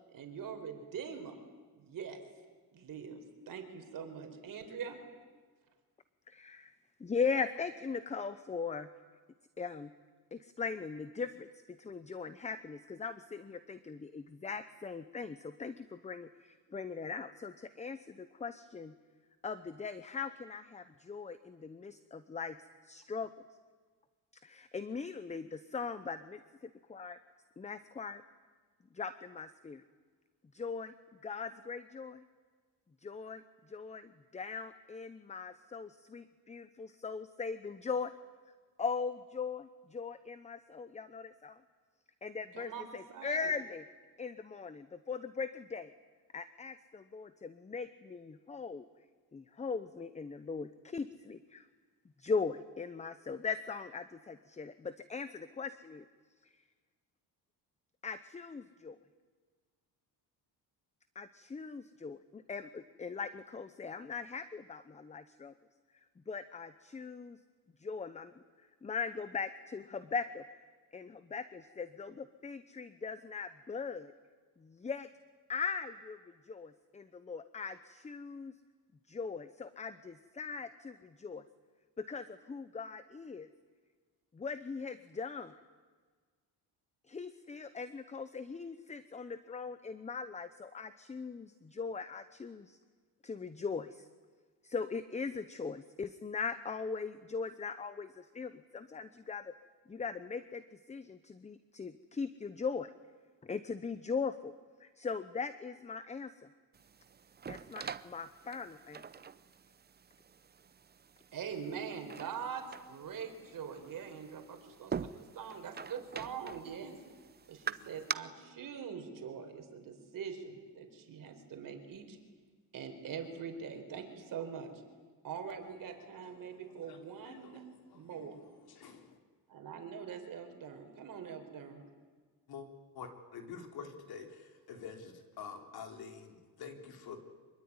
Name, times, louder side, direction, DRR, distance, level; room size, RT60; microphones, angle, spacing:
voice 1, 0.1-1.4 1.7-2.2 2.7-3.2 3.5-5.0 42.5-42.8 43.1-43.5 111.3-117.0 117.5-122.2 122.7-124.7 125.2-127.6 127.9-128.4 129.5-131.8, right 7 dB, 55° right, 5 dB, 4.5 m, -43 dB
voice 2, 6.3-6.7 7.0-8.9 9.6-9.9 10.3-18.9 19.4-22.6 22.9-23.3 24.4-26.4 26.9-27.2 27.6-28.2 28.9-29.8 30.5-30.9 31.2-32.2 33.0-33.4 33.7-38.1 38.8-41.6 42.2-43.8 44.2-45.9 46.3-48.9 49.3-51.6 52.2-56.1 58.0-59.0 61.1-65.5 66.3-67.4 67.8-68.3 68.8-70.4 70.9-74.1 74.6-75.1 75.5-76.2 76.5-78.5 79.1-81.4 82.0-83.5 84.3-85.5 87.1-92.8 93.2-94.1 94.6-99.5 99.9-100.6 100.9-102.9 103.4-104.5 104.8-106.3 107.5-109.0, left 5 dB, 15° left, 12 dB, 0.8 m, -40 dB
sound 1, 106.7-118.1, right 6 dB, 25° right, 0.7 m, -45 dB
voice 3, 126.2-126.6 126.9-128.3 128.7-129.2 132.5-132.7 133.0-137.2, left 6 dB, 65° left, 5 dB, 3.8 m, -48 dB
25.0 x 23.0 x 9.8 m, 1.5 s
cardioid pair, 135°, 40 cm